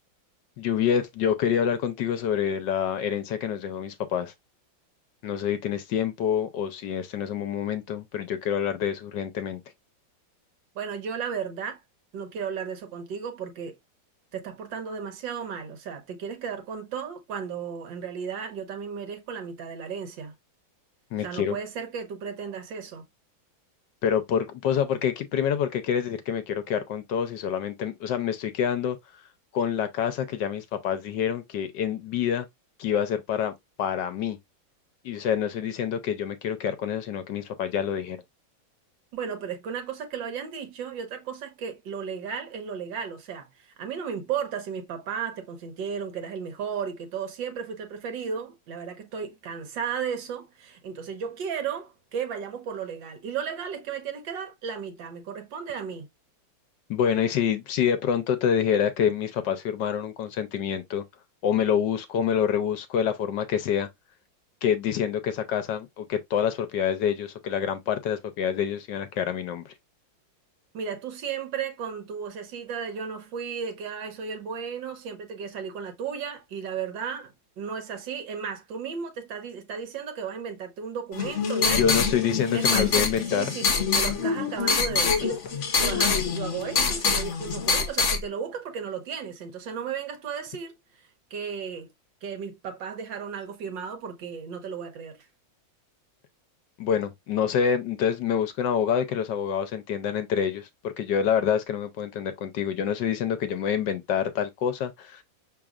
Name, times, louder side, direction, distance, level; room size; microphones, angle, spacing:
voice 1, 0.6-4.3 5.2-9.6 21.1-21.6 24.0-29.0 29.5-32.5 32.8-33.5 33.8-34.4 35.0-38.2 56.9-61.0 61.4-63.9 64.6-69.7 81.7-83.5 96.8-105.2, left 8 dB, 70° left, 1.2 m, -27 dB
voice 2, 10.7-11.8 12.1-13.8 14.3-20.3 21.2-23.0 39.1-56.1 70.7-82.0 82.5-85.4 85.8-91.9 92.2-95.2, right 7 dB, 70° right, 1.6 m, -34 dB
sound 1, 81.1-88.2, left 5 dB, 45° left, 1.0 m, -25 dB
5.9 x 3.5 x 2.4 m
omnidirectional pair, 2.1 m